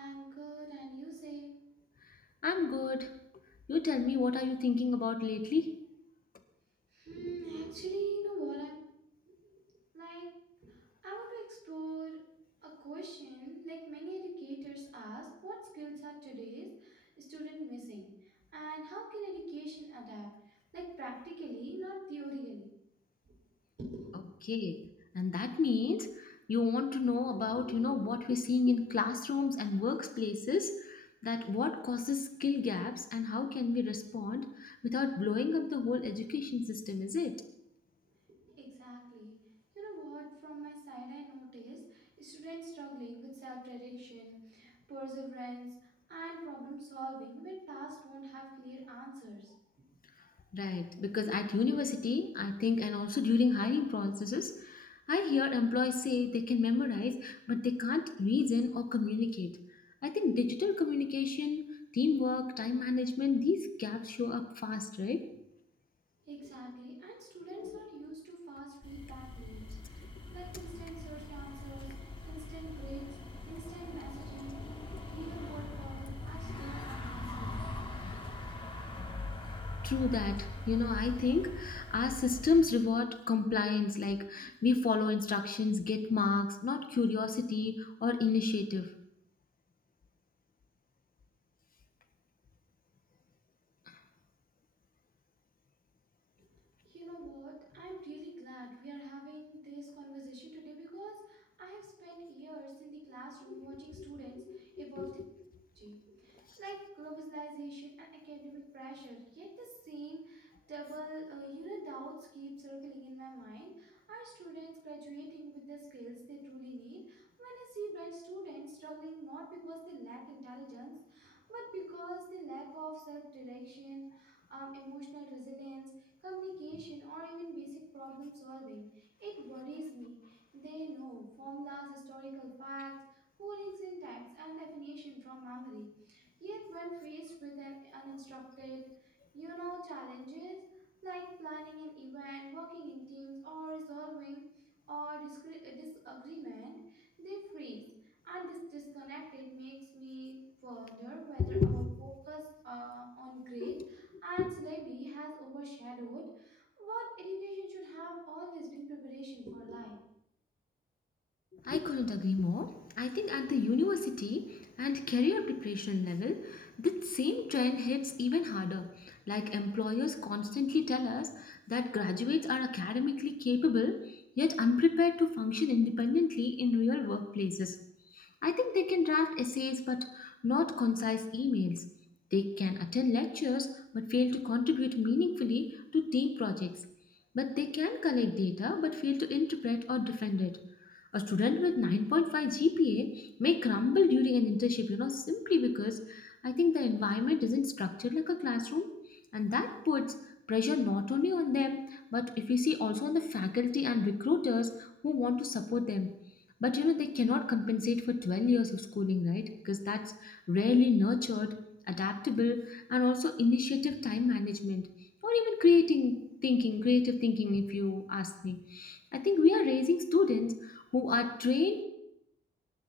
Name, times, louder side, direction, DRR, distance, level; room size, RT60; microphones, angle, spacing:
voice 1, 0.0-1.5 6.9-8.8 9.4-9.5 9.9-10.3 10.6-12.2 12.6-18.1 18.5-22.7 23.8-24.2 38.5-39.3 39.7-45.7 46.1-49.5 66.3-70.0 70.3-73.0 73.5-74.6 75.1-78.4 96.8-105.1 105.8-106.0 106.2-125.9 126.2-128.9 129.2-130.2 130.5-132.9 133.4-138.8 139.3-140.6 141.0-144.4 144.9-147.8 148.2-160.0, right 2 dB, 60° right, -1 dB, 6.2 m, -45 dB
voice 2, 2.4-3.1 3.7-5.7 24.4-24.8 25.1-37.3 50.5-59.5 60.0-61.6 61.9-65.2 67.5-67.8 78.0-78.1 79.8-88.9 103.5-103.6 103.9-104.1 104.5-104.6 105.0-105.1 151.4-151.8 153.6-153.8 154.4-154.5 161.6-177.8 178.2-181.8 182.3-186.7 187.3-190.6 191.1-198.9 199.3-200.1 200.5-206.1 206.6-211.5 211.9-214.9 215.2-221.8, left 4 dB, 50° left, 8 dB, 1.7 m, -31 dB
sound 1, 68.8-82.6, left 2 dB, 25° left, 2.8 m, -42 dB
25.0 x 11.0 x 4.5 m, 0.75 s
wide cardioid pair, 145°, 19 cm